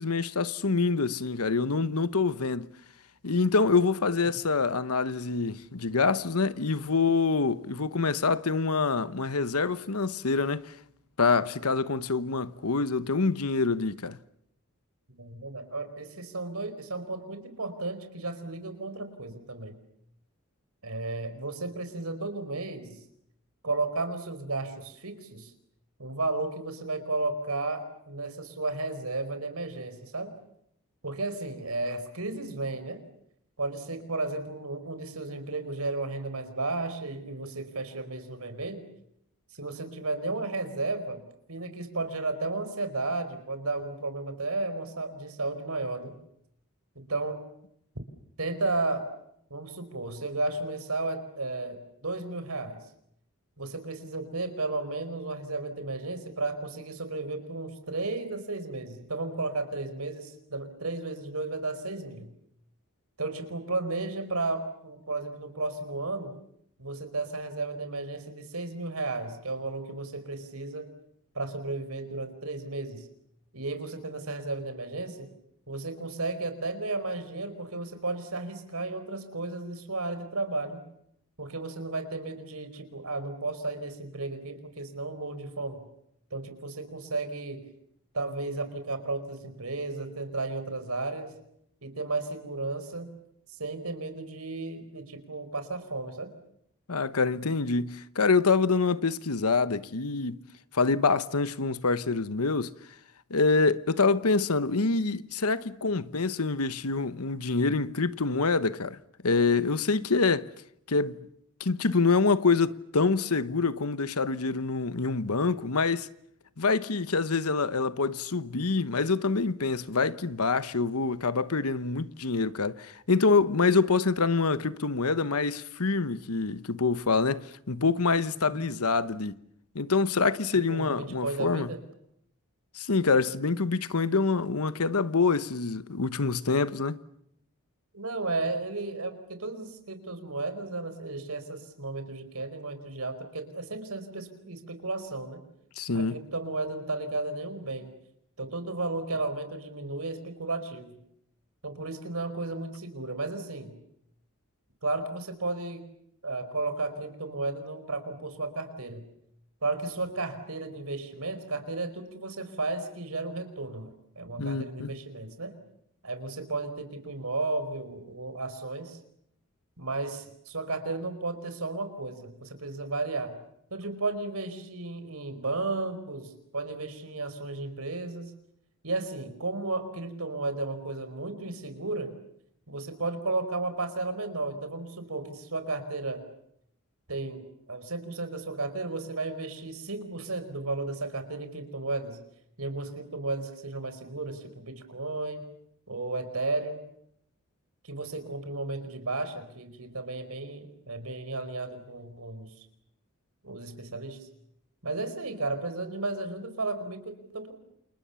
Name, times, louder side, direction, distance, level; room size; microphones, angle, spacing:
voice 1, 0.0-2.7 3.2-10.7 11.2-14.2 96.9-100.4 100.7-102.7 103.3-109.0 109.2-110.5 110.9-111.3 111.6-116.1 116.6-129.3 129.7-131.7 132.7-137.0 145.8-146.2 164.4-164.9, left 4 dB, 85° left, 1.1 m, -26 dB
voice 2, 15.1-19.8 20.8-23.0 23.6-25.5 26.0-30.3 31.0-33.0 33.6-38.8 39.5-46.2 46.9-47.4 48.4-49.1 49.5-52.8 53.6-62.3 63.2-66.3 66.8-70.9 71.3-73.1 73.5-75.3 75.7-80.8 81.4-85.9 86.3-87.7 88.1-91.3 91.8-93.1 93.5-96.3 128.5-128.7 130.7-131.8 137.9-145.4 145.9-147.9 148.4-151.0 151.6-153.8 154.8-155.8 156.2-159.0 159.6-165.5 166.0-169.0 169.8-173.4 173.7-178.3 178.8-182.1 182.7-186.3 187.1-192.2 192.6-195.4 195.9-196.8 197.8-202.6 203.4-204.3 204.8-207.5, right 3 dB, 80° right, 4.7 m, -33 dB
29.0 x 29.0 x 7.1 m
head